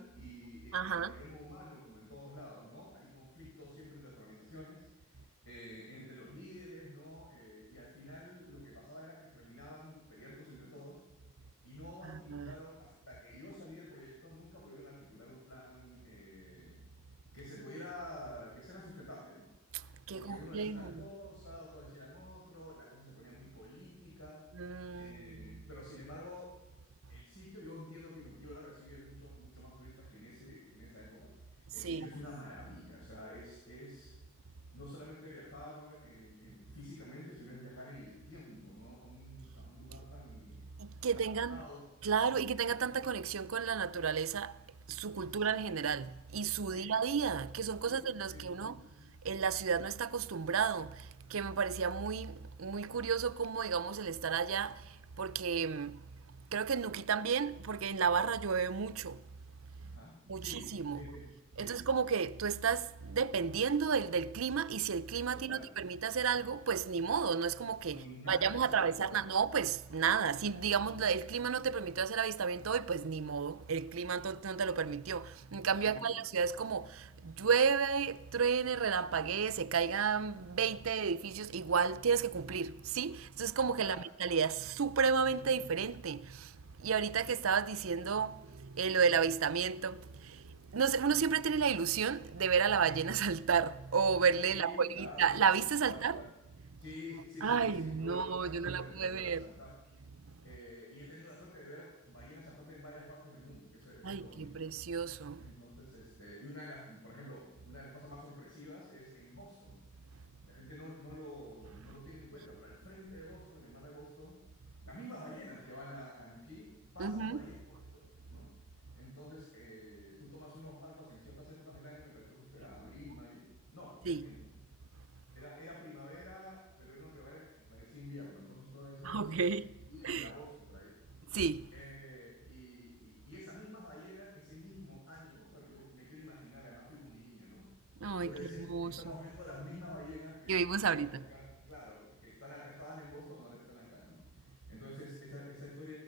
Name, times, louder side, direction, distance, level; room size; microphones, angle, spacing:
voice 1, 0.0-11.0 11.6-16.8 17.3-19.5 20.1-24.5 25.0-26.6 27.1-34.1 34.7-40.6 41.0-41.9 42.2-42.5 45.2-45.5 46.7-46.9 47.8-49.2 59.8-61.3 61.6-61.9 65.3-65.7 67.9-69.2 75.7-76.2 83.8-83.9 94.5-95.4 95.8-96.3 96.8-99.8 100.4-104.7 105.4-109.8 110.4-114.4 114.8-117.5 117.9-118.5 118.9-124.5 125.3-129.6 129.9-131.0 131.7-137.7 138.2-145.9, left 1 dB, 80° left, 5.7 m, -50 dB
voice 2, 0.7-1.1 12.0-12.5 19.7-21.1 24.6-25.6 31.8-32.1 40.8-41.6 42.0-44.6 44.9-48.8 49.2-56.0 56.5-59.2 60.3-61.0 61.6-68.0 68.3-96.2 97.4-99.4 104.0-105.5 117.0-117.4 124.0-124.3 129.0-129.7 130.0-130.3 131.3-131.7 138.0-138.9 140.5-141.2, right 6 dB, 90° right, 0.6 m, -32 dB
29.0 x 14.0 x 6.6 m
head